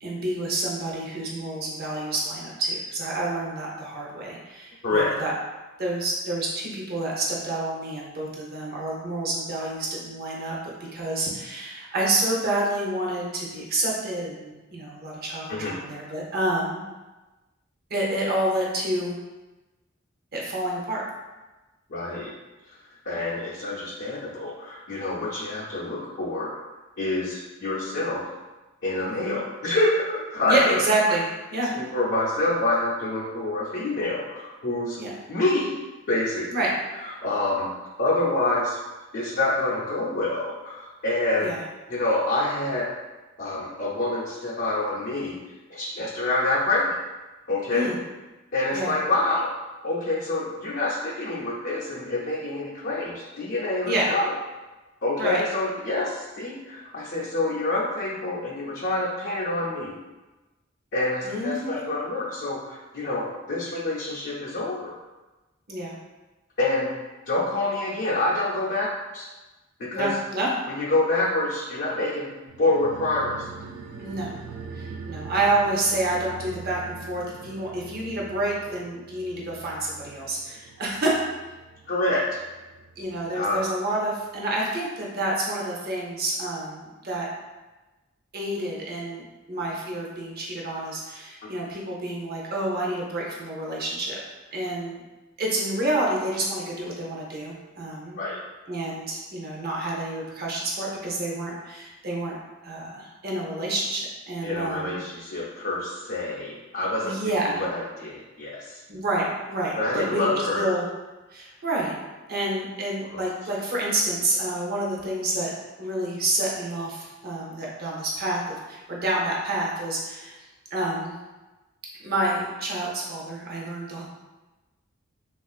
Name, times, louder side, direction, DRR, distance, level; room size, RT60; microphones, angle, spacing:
voice 1, 0.0-5.3 5.8-10.6 10.9-16.8 17.9-19.1 20.3-21.0 29.1-29.4 30.4-31.7 35.0-35.1 36.5-36.7 41.4-41.6 47.7-48.0 48.7-48.9 53.8-54.1 55.2-55.4 61.2-61.8 65.7-66.0 69.9-70.5 74.0-74.3 74.7-81.2 83.0-87.3 88.3-89.2 89.5-94.2 94.5-95.0 95.4-98.2 98.7-102.4 102.6-105.0 107.0-107.6 108.9-110.8 111.3-112.0 112.3-115.5 115.8-120.4 120.7-121.2 122.0-124.1, right 1 dB, 50° right, -3 dB, 0.6 m, -28 dB
voice 2, 4.8-5.1 15.5-15.7 21.9-22.3 23.1-26.5 27.0-28.3 28.8-30.8 31.7-35.0 35.3-35.8 36.1-36.5 37.0-37.7 38.0-38.8 39.1-41.5 41.9-42.9 43.4-45.4 45.7-47.0 47.5-47.9 48.5-49.5 49.8-54.3 55.0-60.0 60.9-64.9 66.6-66.9 67.3-69.3 69.8-70.1 70.7-72.3 72.6-73.5 81.9-82.4 83.3-83.6 98.2-98.4 104.4-108.8 109.8-110.7 113.1-113.2, left 2 dB, 55° left, -8 dB, 0.5 m, -27 dB
sound 1, 72.5-83.3 83.6-83.7, right 5 dB, 85° right, 0.3 m, -42 dB
3.2 x 2.4 x 2.4 m, 1.1 s
head